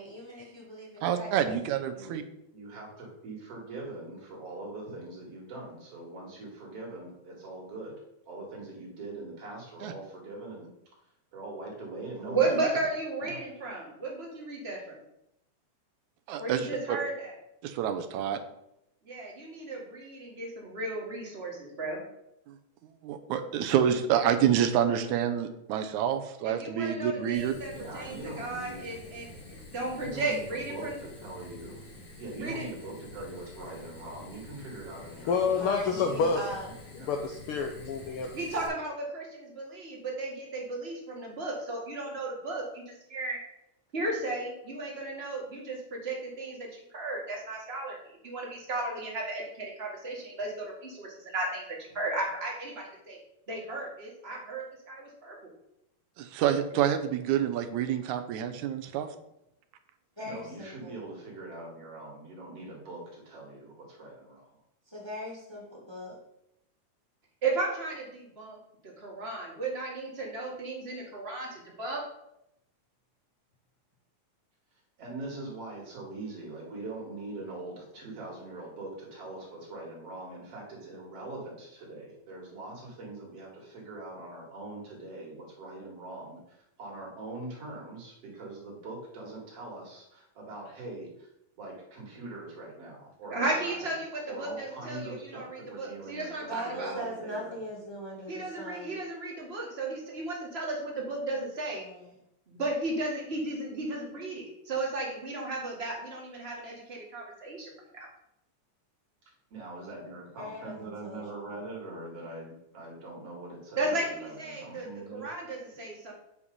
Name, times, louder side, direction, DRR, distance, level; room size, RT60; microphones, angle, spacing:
voice 1, 0.0-1.4 35.5-36.7 60.2-61.0 64.9-66.2 96.5-99.0 101.8-102.1 110.4-111.2, equal, 10° left, -3 dB, 1.9 m, -40 dB
voice 2, 1.0-2.2 9.8-9.9 16.3-17.0 17.6-18.4 22.5-22.6 23.0-27.5 56.2-59.1, right 9 dB, 90° right, 8 dB, 2.2 m, -28 dB
voice 3, 2.5-7.9 8.3-10.7 11.3-12.8 13.2-13.4 27.7-28.9 29.9-31.8 32.2-36.4 37.0-37.1 60.2-64.4 75.0-91.3 91.6-94.0 94.3-97.6 109.5-115.2, right 2 dB, 55° right, -2 dB, 3.3 m, -42 dB
voice 4, 12.2-15.0 16.4-17.3 19.0-22.0 26.4-31.0 32.4-32.7 38.3-43.4 43.9-48.0 48.2-53.2 53.5-55.4 67.4-68.6 69.0-72.0 93.3-97.0 98.3-101.8 102.5-108.1 113.8-116.1, right 2 dB, 25° right, -2 dB, 1.8 m, -34 dB
Fire, 27.3-38.7, left 2 dB, 65° left, 3.0 m, -48 dB
voice 5, 35.3-36.4 37.1-38.4, left 5 dB, 90° left, 4 dB, 1.2 m, -28 dB
8.3 x 5.0 x 5.4 m, 0.81 s
omnidirectional pair, 3.3 m